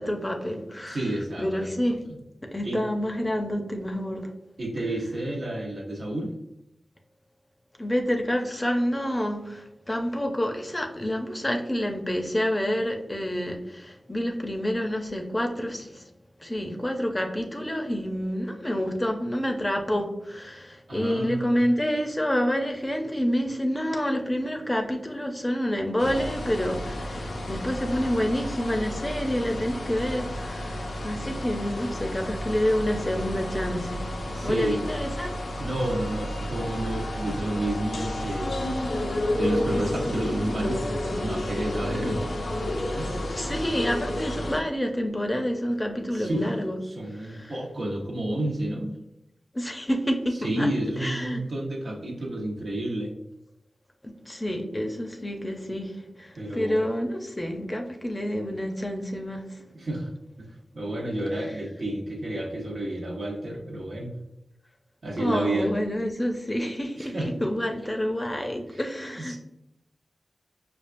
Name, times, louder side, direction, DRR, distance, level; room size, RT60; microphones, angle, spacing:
voice 1, 0.0-1.0 1.4-2.0 2.4-4.3 7.8-16.0 16.4-34.2 34.4-35.3 43.3-46.8 47.2-47.5 49.5-50.7 51.0-51.4 54.0-59.6 65.2-69.4, equal, 25° left, 3 dB, 0.6 m, -28 dB
voice 2, 0.9-2.2 2.6-2.8 4.6-6.3 20.9-21.6 34.3-34.8 35.6-38.6 39.4-42.3 42.9-43.3 46.1-46.5 46.8-48.9 50.4-53.1 56.4-56.8 59.7-60.1 60.4-60.5 60.7-64.1 65.0-65.7 67.0-67.3 68.7-68.8 69.2-69.4, right 1 dB, 70° right, -3 dB, 1.0 m, -30 dB
sound 1, 26.0-44.6, left 1 dB, 75° left, 0.5 m, -31 dB
5.0 x 2.4 x 2.5 m, 0.86 s
cardioid pair, 50°, 0 cm